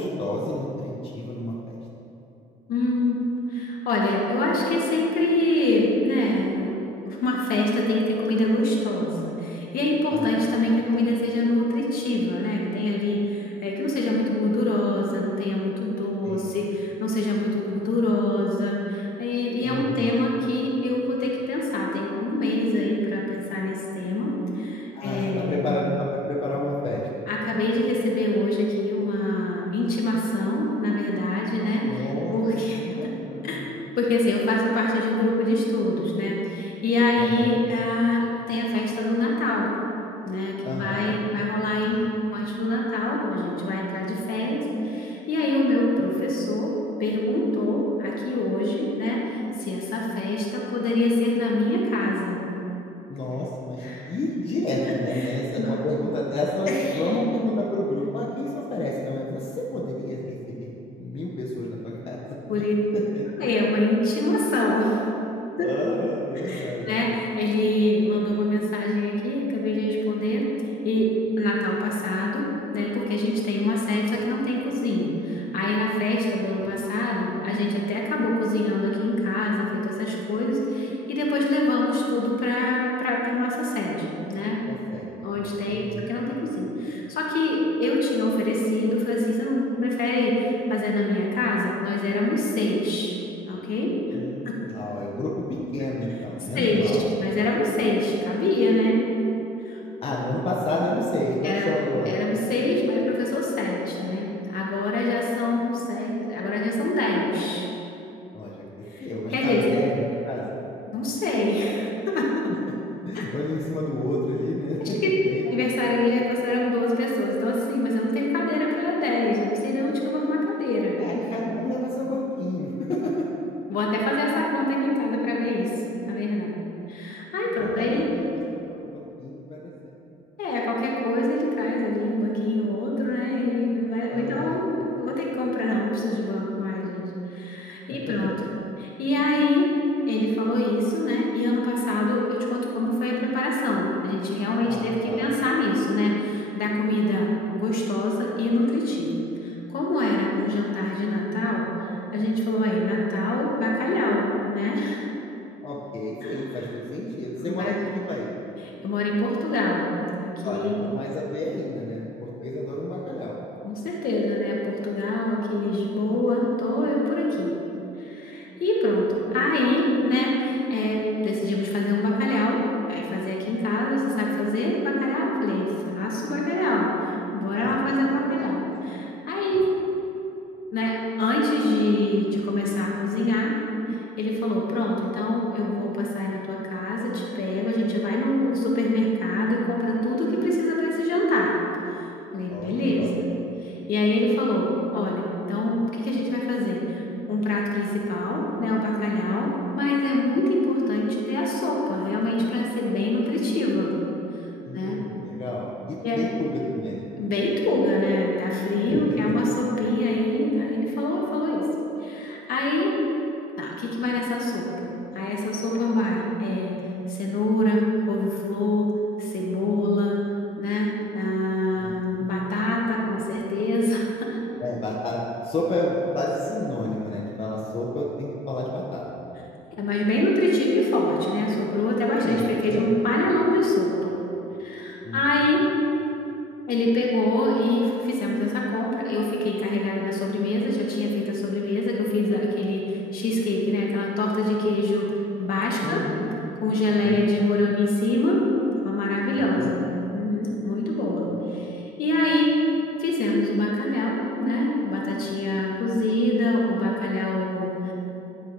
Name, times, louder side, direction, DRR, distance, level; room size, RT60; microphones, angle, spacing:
voice 1, 0.0-1.8 10.1-10.5 16.2-16.5 19.6-20.2 24.9-27.1 31.9-33.7 37.2-37.6 40.6-41.2 41.9-42.1 53.1-56.7 56.9-60.6 61.0-62.7 62.9-63.3 65.6-66.9 76.6-76.7 84.7-85.1 85.7-86.1 94.1-97.1 100.0-102.2 108.3-108.6 109.0-110.0 110.2-110.5 113.1-115.0 115.2-115.4 121.0-123.1 127.6-128.3 128.7-129.7 134.1-134.6 144.6-145.3 155.6-157.8 158.1-158.3 160.4-163.4 177.5-178.3 192.5-193.1 204.6-207.0 221.7-222.3 224.6-229.0 232.2-233.0 235.0-235.2 245.8-246.3 247.0-247.3 249.4-249.7, left 1 dB, 35° left, -4 dB, 0.9 m, -30 dB
voice 2, 2.7-3.2 3.5-6.7 7.0-25.7 27.3-33.1 33.4-33.6 33.9-39.7 40.2-46.7 47.0-52.4 53.8-54.1 54.8-55.7 56.7-57.2 62.5-62.8 63.4-65.1 65.6-65.7 66.4-70.5 70.8-71.1 71.4-72.5 72.7-84.6 85.2-93.1 93.4-94.2 94.4-94.6 96.5-96.9 97.2-99.0 99.6-99.8 101.4-101.7 102.1-107.7 108.9-109.7 110.9-112.3 113.1-113.2 114.8-115.1 115.4-121.2 123.7-125.7 126.0-126.6 126.9-128.1 130.4-138.3 138.8-139.7 140.1-147.3 147.5-155.1 156.2-156.4 157.4-157.8 158.8-160.8 163.6-167.5 168.0-172.6 172.9-179.7 180.7-183.5 183.9-191.5 191.9-193.3 193.6-203.9 204.7-205.0 206.0-206.2 207.2-211.6 212.0-212.9 213.6-214.9 215.1-216.8 217.1-218.9 219.2-220.2 220.6-224.4 229.7-234.2 234.6-235.6 236.7-246.0 246.6-248.4 248.8-249.9 250.1-252.5 253.0-257.9, left 1 dB, 60° left, -2 dB, 1.3 m, -25 dB
10.5 x 4.5 x 3.2 m, 2.9 s
cardioid pair, 110°, 17 cm